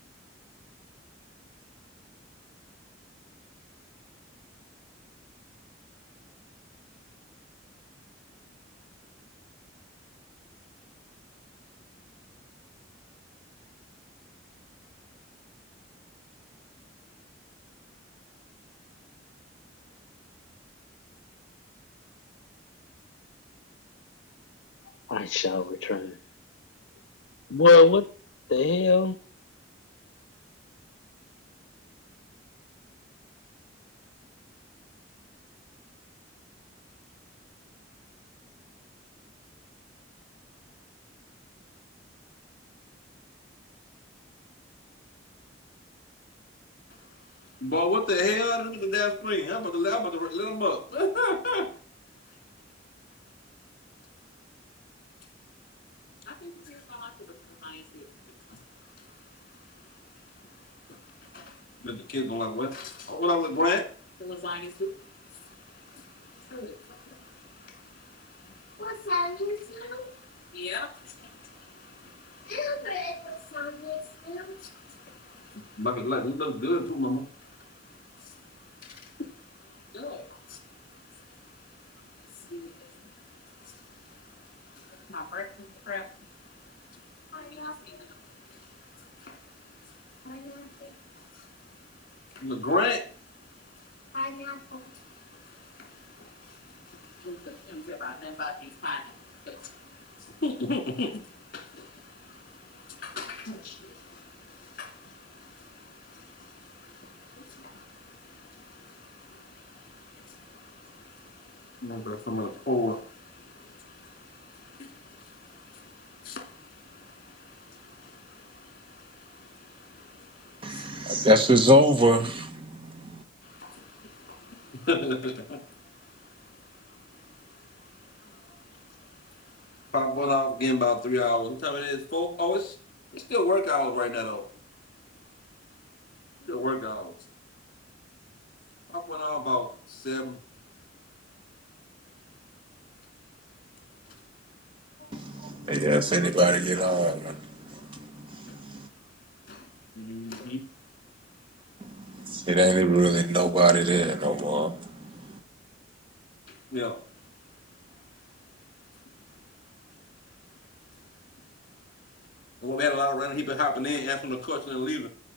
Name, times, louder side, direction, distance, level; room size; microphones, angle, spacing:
voice 1, 24.9-26.2 27.5-28.1 28.5-29.2, left 4 dB, 85° left, 0.6 m, -20 dB
voice 2, 47.6-51.7 56.3-57.4 57.6-58.0 58.5-58.6 61.3-61.6 61.8-63.9 64.2-64.9 65.9-66.0 66.5-67.2 67.6-67.8 68.8-70.2 70.5-77.3 78.8-79.3 79.9-80.6 82.5-82.7 83.6-83.7 84.9-86.1 87.3-88.1 89.2-89.4 90.2-90.9 92.3-93.0 94.1-94.9 95.8-95.9 96.2-96.6 96.9-99.2 99.4-120.8 123.4-125.6 129.9-132.8 133.1-134.5 136.4-137.1 138.9-140.4 145.0-145.1 145.7-145.8 149.5-149.7 150.0-150.6 156.7-157.0 162.6-165.1, left 2 dB, 50° left, 3.0 m, -32 dB
voice 3, 120.6-123.2 145.1-148.0 148.4-148.9 151.8-155.0, right 1 dB, 30° right, 1.2 m, -23 dB
12.5 x 6.0 x 7.6 m
head